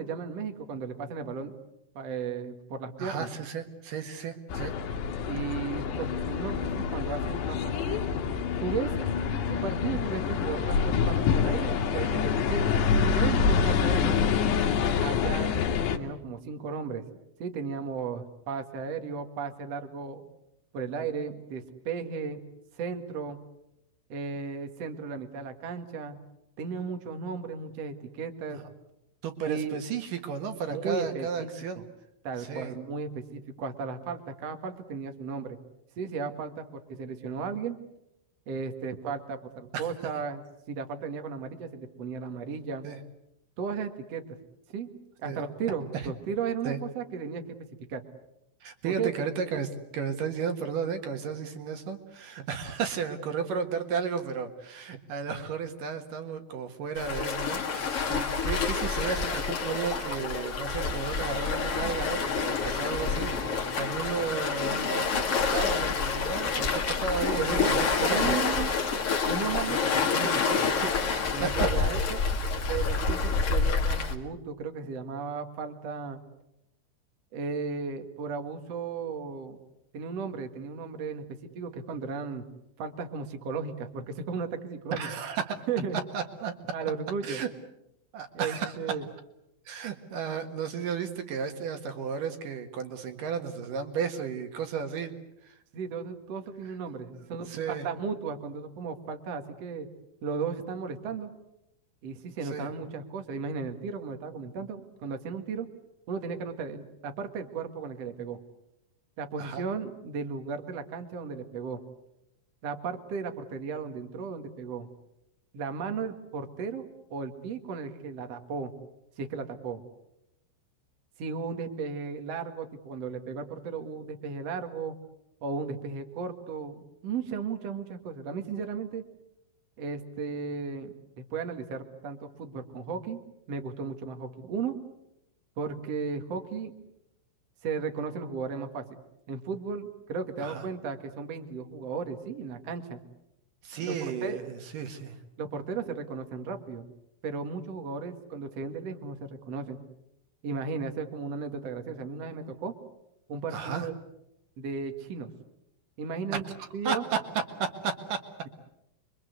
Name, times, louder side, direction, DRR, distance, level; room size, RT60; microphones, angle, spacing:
voice 1, 0.0-1.6 1.9-3.3 5.2-8.0 8.6-9.0 9.5-14.1 15.0-17.0 17.4-20.2 20.7-22.4 22.7-23.4 24.1-26.2 26.6-28.6 29.5-29.8 30.7-31.5 32.2-35.6 36.0-37.8 38.5-42.9 43.6-44.2 44.7-44.9 45.2-48.0 48.8-49.1 67.4-68.7 69.2-70.9 71.3-72.2 72.7-76.2 77.3-79.6 79.9-82.4 82.8-85.1 85.7-86.0 86.7-87.4 88.3-89.1 95.7-99.9 100.2-101.3 102.0-105.7 106.1-108.4 109.2-111.8 112.6-114.9 115.5-116.8 117.1-118.7 119.2-119.8 121.2-125.0 125.4-129.0 129.8-133.2 133.5-134.7 135.6-136.7 137.6-138.8 139.3-143.0 143.8-143.9 144.2-144.4 145.4-146.8 147.2-149.8 150.4-152.7 153.3-153.9 154.6-155.3 156.0-156.4 156.7-157.0, right 5 dB, 80° right, 5 dB, 1.4 m, -35 dB
voice 2, 3.0-4.7 28.5-28.7 29.2-31.8 32.4-32.7 39.7-39.9 42.8-43.0 45.3-45.4 45.9-46.1 46.6-46.8 48.6-65.2 65.5-68.6 71.4-71.7 84.9-85.6 85.9-86.5 87.2-87.5 88.1-88.8 89.7-95.1 95.4-95.5 97.5-97.9 102.4-102.7 109.4-109.6 140.4-140.6 143.6-145.2 153.5-153.9 156.6-157.2 157.6-158.2, right 6 dB, 60° right, 7 dB, 2.3 m, -33 dB
sound 1, 4.5-16.0, left 6 dB, 65° left, 3.6 m, -26 dB
Waves surf, 56.9-74.1, left 5 dB, 50° left, 1.9 m, -28 dB
28.5 x 23.5 x 8.2 m, 0.84 s
omnidirectional pair, 6.0 m